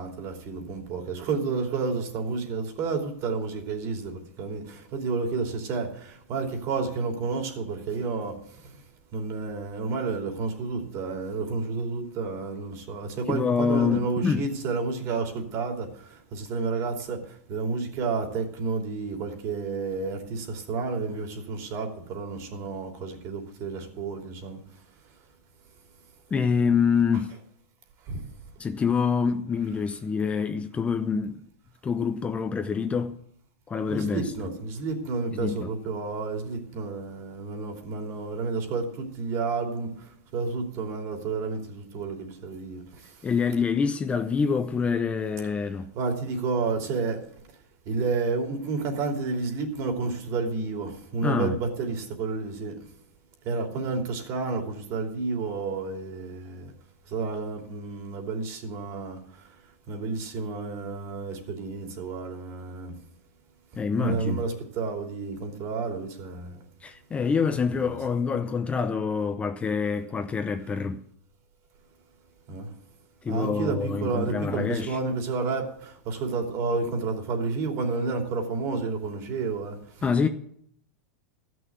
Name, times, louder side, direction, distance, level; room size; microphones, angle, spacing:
voice 1, 0.0-8.3 9.1-15.9 16.3-17.2 17.5-24.6 28.1-28.2 33.9-39.9 40.3-42.8 45.9-47.2 47.9-52.7 53.5-56.7 57.1-59.2 59.9-62.9 64.0-66.5 67.8-68.0 72.5-72.7 73.3-79.8, right 4 dB, 45° right, 3.0 m, -30 dB
voice 2, 13.3-14.5 26.3-27.3 28.6-31.4 31.8-33.2 33.7-34.3 35.4-35.7 43.2-45.9 51.2-51.6 63.8-64.4 66.8-71.0 73.2-75.0 80.0-80.3, left 6 dB, 15° left, 0.7 m, -26 dB
14.0 x 6.2 x 9.2 m
supercardioid pair, 135°, 7 cm